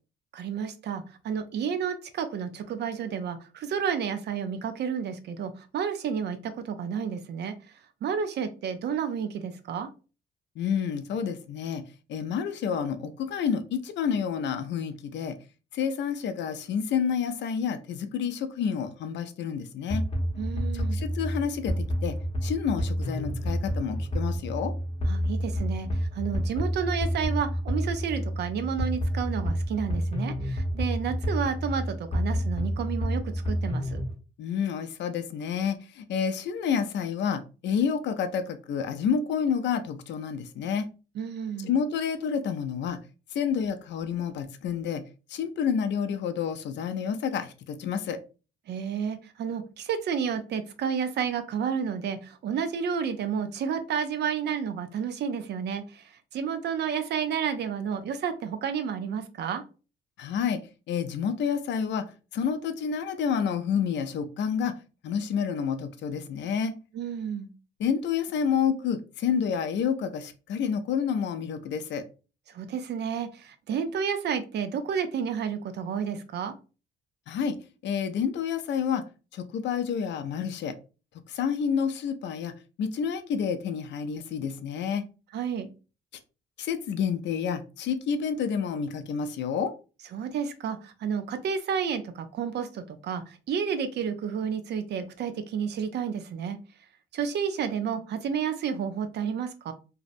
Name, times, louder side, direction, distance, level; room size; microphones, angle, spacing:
voice 1, 0.3-7.5 8.0-9.9 20.4-21.0 25.1-34.0 41.2-41.7 48.7-59.6 66.9-67.5 72.5-76.5 85.3-85.7 90.1-96.6 97.1-99.7, right 7 dB, 60° right, 0.4 m, -31 dB
voice 2, 10.6-11.8 12.1-15.4 15.7-20.0 20.7-24.8 34.4-40.9 41.6-43.0 43.3-45.0 45.3-48.2 60.2-60.6 60.9-62.1 62.3-64.8 65.0-66.7 67.8-72.1 77.3-77.6 77.8-79.0 79.3-80.8 81.3-82.5 82.8-85.0 86.6-89.7, left 7 dB, 65° left, 0.4 m, -29 dB
sound 1, 19.9-34.1, equal, 30° left, 0.8 m, -29 dB
2.6 x 2.0 x 2.5 m
cardioid pair, 90°, 20 cm